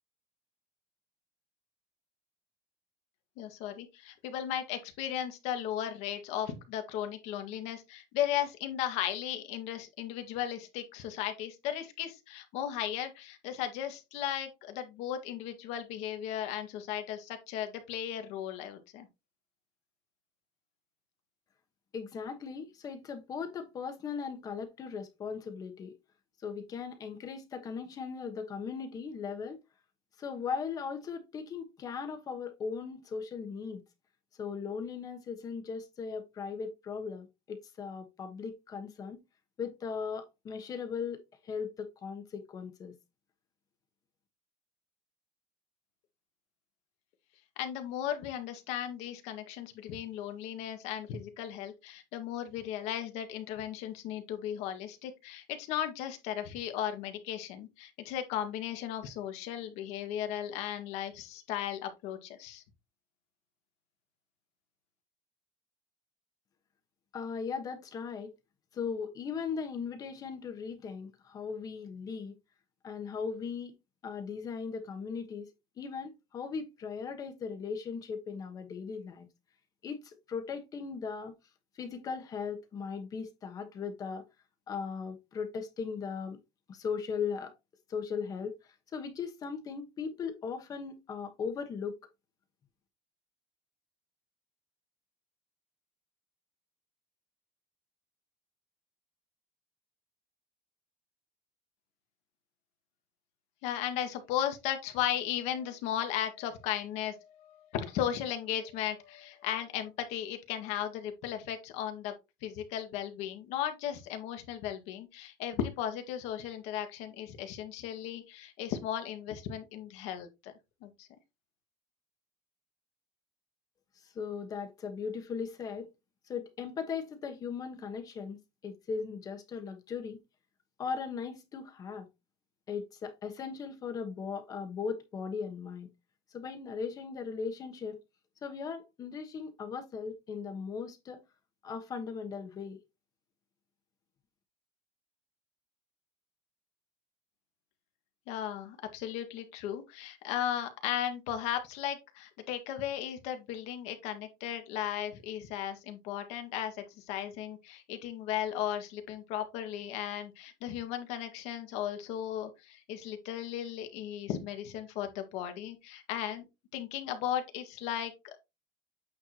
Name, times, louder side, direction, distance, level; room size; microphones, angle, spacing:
voice 1, 3.4-19.1 47.6-62.6 103.6-112.1 112.4-120.5 120.8-121.1 148.3-156.8 157.1-166.5 166.7-168.4, left 10 dB, 70° left, 1.7 m, -36 dB
voice 2, 21.9-25.9 26.4-29.6 30.2-33.8 34.4-39.2 39.6-42.9 67.1-68.3 68.7-72.4 72.8-73.7 74.0-75.5 75.8-79.3 79.8-81.3 81.7-84.2 84.7-86.4 86.7-87.5 87.9-91.9 123.9-125.9 126.3-130.2 130.8-132.1 132.7-135.9 136.3-138.0 138.4-141.2 141.6-142.8, left 6 dB, 30° left, 1.2 m, -38 dB
8.6 x 4.6 x 2.9 m
cardioid pair, 160°, 12 cm